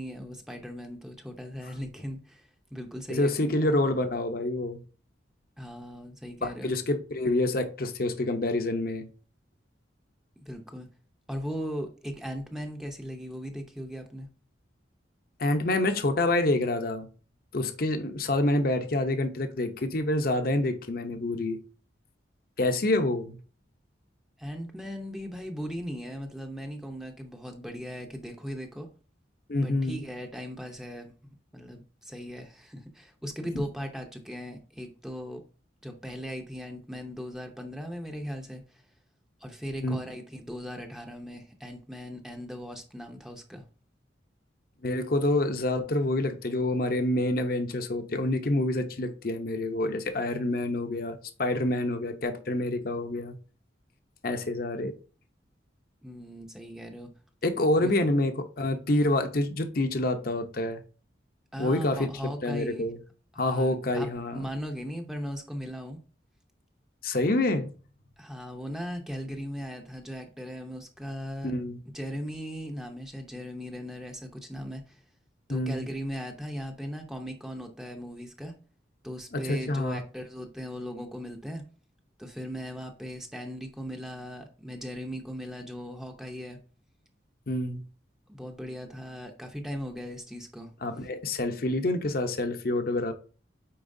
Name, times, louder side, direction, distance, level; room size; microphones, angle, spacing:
voice 1, 0.0-3.5 3.8-3.9 5.6-6.7 10.5-10.9 11.3-14.3 24.4-28.9 29.6-35.4 35.8-38.8 39.4-43.6 56.0-57.1 57.8-57.9 61.5-62.9 63.3-66.0 68.2-71.5 71.9-75.0 75.5-78.5 79.0-81.6 82.2-86.6 88.3-90.7, equal, ahead, 0.7 m, -38 dB
voice 2, 3.1-4.8 6.6-9.1 15.4-17.1 17.5-21.6 22.6-23.4 29.5-30.0 33.5-33.6 39.8-40.0 44.8-53.4 54.2-55.0 57.4-60.8 61.6-62.1 62.4-63.0 63.4-64.4 67.0-67.7 71.4-71.8 75.5-75.8 79.3-80.0 87.5-87.8 90.8-93.1, left 2 dB, 50° left, 0.7 m, -27 dB
8.6 x 4.3 x 2.6 m
head